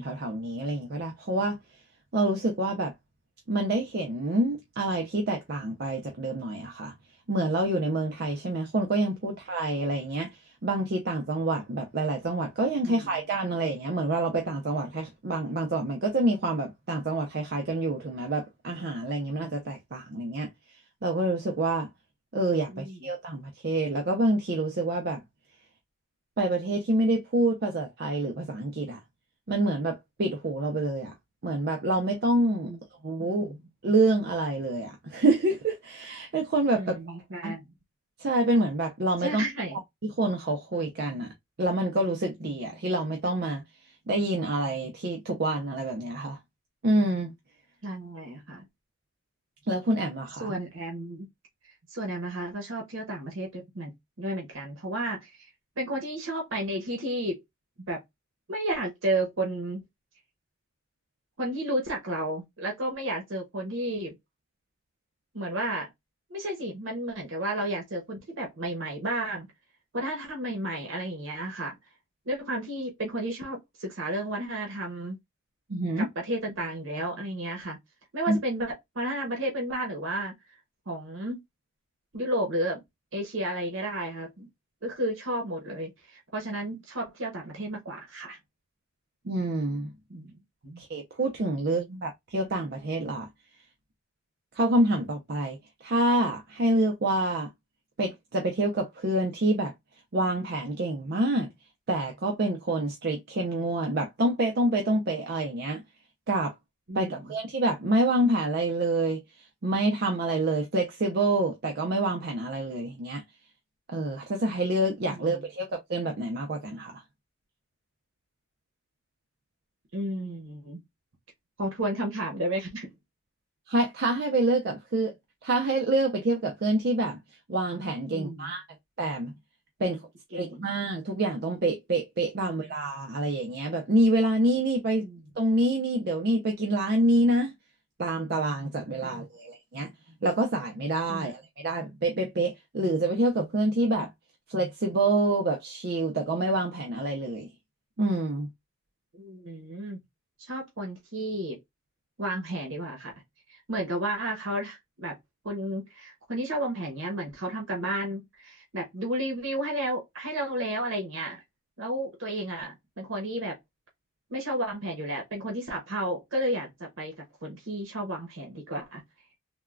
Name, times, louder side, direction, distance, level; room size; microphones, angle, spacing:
voice 1, 0.0-1.6 2.1-2.9 3.5-6.9 7.3-20.5 21.0-21.9 22.3-25.2 26.4-29.0 29.5-31.1 31.4-32.7 33.0-33.5 33.8-37.0 37.4-37.5 38.2-39.4 40.2-41.3 41.6-43.6 44.1-46.4 46.8-47.3 49.7-50.5 75.7-76.1 78.3-78.4 89.3-89.9 90.8-93.3 94.6-95.6 95.8-97.5 98.0-99.7 100.1-101.5 101.9-105.8 106.3-106.5 106.9-109.2 109.6-113.2 113.9-117.0 123.7-125.1 125.4-127.2 127.5-128.6 129.0-129.3 129.8-130.0 130.3-135.0 135.4-137.5 138.0-139.9 140.2-144.1 144.5-147.5 148.0-148.5, right 2 dB, 55° right, 0.6 m, -27 dB
voice 2, 12.8-13.2 22.7-23.1 32.6-32.8 33.2-33.6 36.7-37.6 39.2-39.8 47.8-48.6 50.4-51.3 51.6-53.9 54.2-55.5 55.8-57.4 57.9-58.0 58.5-59.8 61.4-64.2 65.3-65.9 66.3-69.5 69.9-71.8 72.3-75.2 76.0-77.8 78.1-80.6 80.9-81.4 82.1-82.8 83.1-84.5 84.8-88.4 90.1-90.8 91.5-91.7 106.9-107.3 115.1-115.4 119.9-120.8 121.6-122.9 128.1-128.5 130.3-130.6 132.4-132.5 135.0-135.2 139.1-139.2 141.1-141.3 149.1-150.0 150.4-151.6 152.2-153.1 153.5-155.1 155.4-161.4 161.8-163.5 164.3-169.0, right 1 dB, 85° right, 0.9 m, -32 dB
3.5 x 2.2 x 2.2 m
head